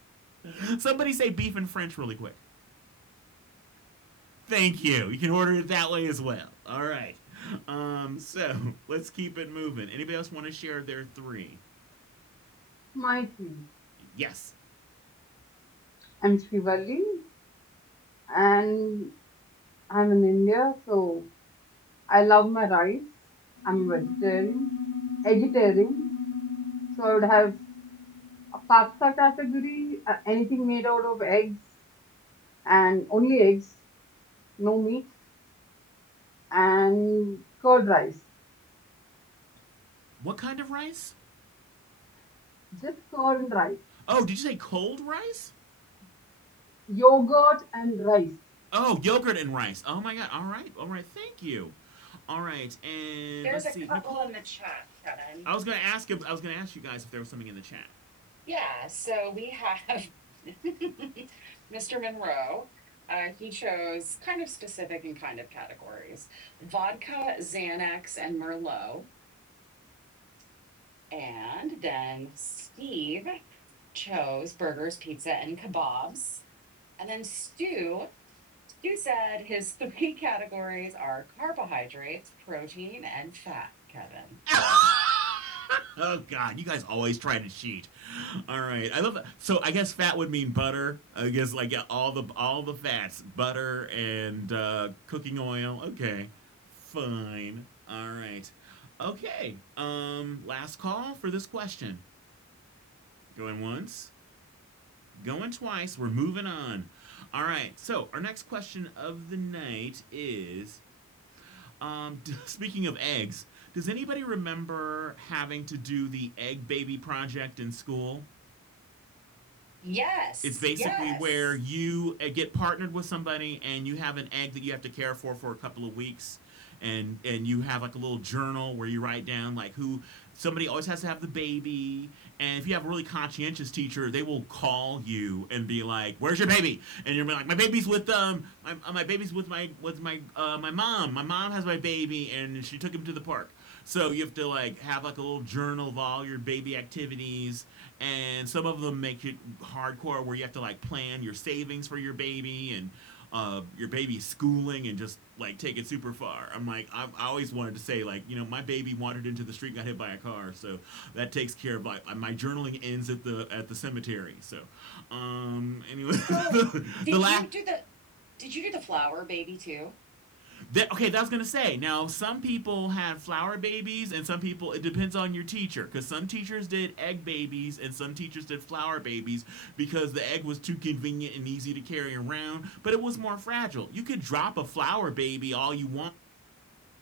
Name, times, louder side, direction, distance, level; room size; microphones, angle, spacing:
voice 1, 0.4-2.3 4.5-11.6 14.0-14.5 40.2-41.1 44.1-45.5 48.7-54.3 55.5-57.9 84.5-96.3 96.9-102.0 103.4-104.1 105.1-110.8 111.4-118.2 120.4-167.4 170.4-186.1, right 5 dB, 75° right, 0.5 m, -31 dB
voice 2, 12.9-13.6 16.2-17.2 18.3-19.1 19.9-21.3 22.1-23.0 23.6-24.7 25.2-26.0 27.0-27.5 28.7-31.5 32.7-33.6 34.6-35.0 36.5-38.1 42.8-43.8 46.9-48.3, left 1 dB, 15° left, 0.6 m, -23 dB
sound 1, 23.6-29.5, left 6 dB, 75° left, 0.4 m, -34 dB
voice 3, 53.4-55.5 58.5-60.1 60.4-62.6 63.1-69.1 71.1-73.4 73.9-76.4 77.0-78.1 78.8-82.2 82.5-84.4 119.8-120.5 120.8-121.2 166.3-166.6 167.0-167.8 168.4-169.9, right 3 dB, 40° right, 0.9 m, -33 dB
2.8 x 2.4 x 2.5 m
head